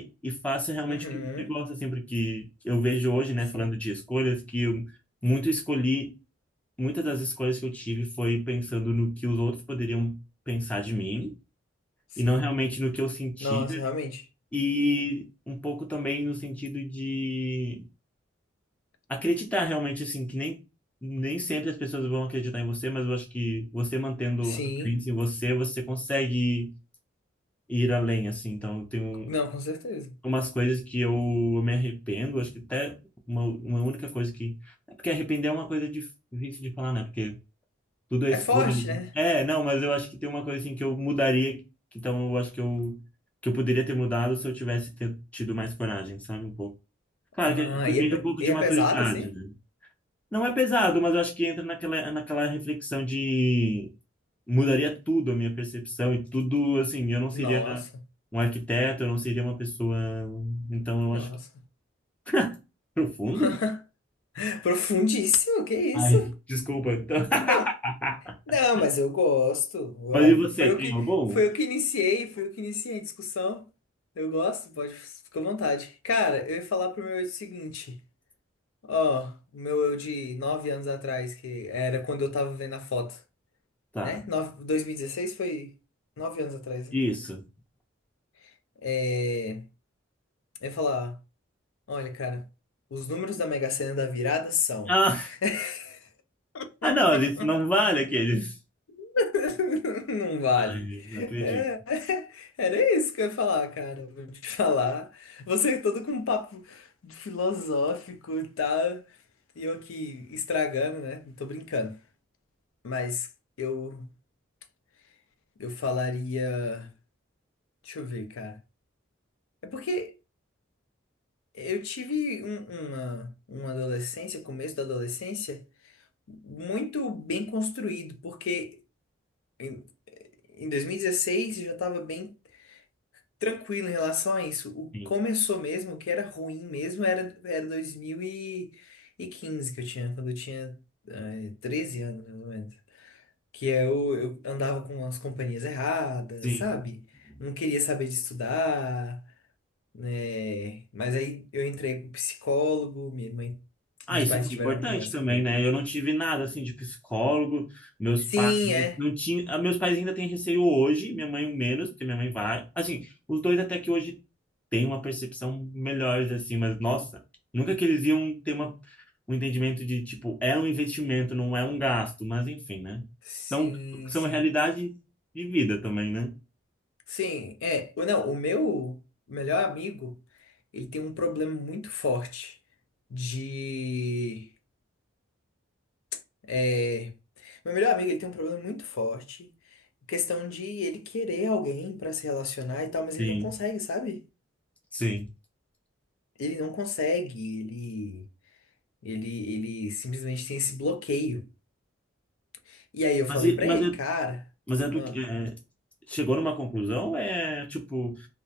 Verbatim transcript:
e faça realmente o que você Uhum. gosta, assim, porque eu vejo hoje, né, falando de escolhas, que eu muito escolhi, muitas das escolhas que eu tive foi pensando no que os outros poderiam pensar de mim, e não Sim. realmente no que eu Nossa, sentia, realmente. e um pouco também no sentido de acreditar realmente, assim, que nem, nem sempre as pessoas vão acreditar em você, mas eu acho que você mantendo a Sim. crença em você, você consegue ir além, assim. Então, eu tenho Não, com certeza. umas coisas que eu me arrependo, acho que até uma, uma única coisa que... É porque arrepender é uma coisa difícil de falar, né? Porque tudo é É escolha. forte, né? É, não, mas eu acho que tem uma coisa assim que eu mudaria, que então eu acho que eu, que eu poderia ter mudado se eu tivesse ter- tido mais coragem, sabe? Um pouco. Claro que Ah, e é, depende um pe- pouco e de é pesado, maturidade, assim? né? Não é pesado, mas eu acho que entra naquela, naquela reflexão de mudaria tudo a minha percepção e tudo, assim, eu não seria Nossa, um arquiteto, eu não seria uma pessoa. Então eu acho que nossa. profundo. Profundíssimo, que isso? Ai, desculpa. Então. Não, mas eu gosto. Mas e Ué, Foi você, eu tem que, algum? foi eu que iniciei, foi eu que iniciei a discussão. Eu gosto, pode, fica à vontade. Cara, eu ia falar pro meu eu o seguinte. Ó, o meu eu de nove anos atrás, que era quando eu tava vendo a foto, né? Tá. Nove- dois mil e dezesseis foi nove anos atrás, né? Isso. É, eu ia falar, olha, cara, os números da Mega Sena da virada são. Ah, ah, não, isso não vale aqueles. Não vale. Ai, não acredito. É, era isso que eu ia falar, cara. Vou te falar. Você todo com um papo filosófico e tal. E eu aqui estragando, né? Tô brincando. Mas eu, eu falaria. Deixa eu ver, cara. É porque eu tive um- uma, uma adolescência, começo da adolescência, muito bem construído. Porque em, em dois mil e dezesseis eu já tava bem tranquilo em relação a isso. O que Sim. começou mesmo, o que era ruim mesmo, era, era dois mil e quinze que eu tinha, quando eu tinha eh, treze anos, mais ou menos. Que eu, eu andava com as companhias erradas, Sim. sabe? Não queria saber de estudar, né? Mas aí eu entrei pro psicólogo, minha mãe, Ah, meus isso é pais muito tiveram uma importante conversa também, né? Eu comigo. não tive nada assim de psicólogo. Meus pais Sim, é. não tinham. ah, Meus pais ainda têm receio hoje, minha mãe menos, porque minha mãe vai. Assim, os dois até que hoje têm uma percepção melhores, assim, mas nossa, nunca que eles iam ter uma, um entendimento de tipo, é um investimento, não é um gasto, mas enfim, né? Então, Sim, são sim. realidade de vida também, né? Sim, é. o- Não, o meu melhor amigo, ele tem um problema muito forte de. É, meu melhor amigo, ele tem um problema muito forte. Questão de ele querer alguém pra se relacionar e tal, mas ele não Sim, consegue, sabe? sim, Ele não consegue, ele, ele, ele simplesmente tem esse bloqueio. E aí eu Mas, falei e- pra mas, ele, é- cara. mas é do que. ah, é, chegou numa conclusão? É tipo.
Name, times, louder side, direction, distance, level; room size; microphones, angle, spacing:
voice 1, 0.0-4.9 5.2-6.1 6.8-10.2 10.5-11.3 12.2-13.8 14.5-17.9 19.1-20.6 21.0-26.7 27.7-29.3 30.2-33.0 33.3-34.6 35.0-36.1 36.3-37.4 38.1-41.6 41.9-43.0 43.4-46.7 47.4-49.5 50.3-53.9 54.5-57.8 58.3-61.3 62.3-62.6 63.0-63.6 65.9-68.3 70.1-71.4 83.9-84.2 86.9-87.4 94.9-95.4 96.8-98.5 100.7-101.6 134.9-135.1 146.4-146.7 147.3-147.5 154.1-164.2 164.7-167.1 167.5-168.8 169.3-173.1 173.5-174.9 175.3-176.3 193.2-193.5 194.9-195.3 203.3-204.0 204.7-205.6 206.1-208.3, equal, 5° left, 0.3 m, -28 dB
voice 2, 0.9-1.5 3.5-3.7 12.2-12.5 13.4-14.2 24.4-24.9 29.3-30.1 38.3-39.1 47.5-49.3 57.3-57.8 61.1-61.4 63.4-63.8 64.3-66.3 67.5-67.7 68.5-70.9 71.3-73.7 74.2-78.0 78.9-83.2 84.0-85.7 86.2-86.9 88.8-89.6 90.6-91.2 91.9-92.4 92.9-94.9 95.4-96.0 96.5-97.0 97.4-97.5 98.9-109.0 109.6-111.9 112.8-113.3 113.6-114.1 115.6-116.9 117.9-118.6 119.6-120.1 121.5-125.6 126.3-128.8 129.6-129.8 130.6-132.3 132.7-132.8 133.4-140.7 141.1-142.7 143.0-143.1 143.5-147.0 147.4-149.2 149.9-153.6 154.1-155.4 158.3-159.0 173.3-174.4 177.1-179.0 179.3-180.1 180.7-182.5 183.1-184.5 186.5-187.1 187.4-189.5 190.1-194.2 196.4-198.2 199.0-201.5 202.7-204.4 204.9-205.1, left 4 dB, 90° left, 0.5 m, -29 dB
2.4 x 2.0 x 2.7 m
head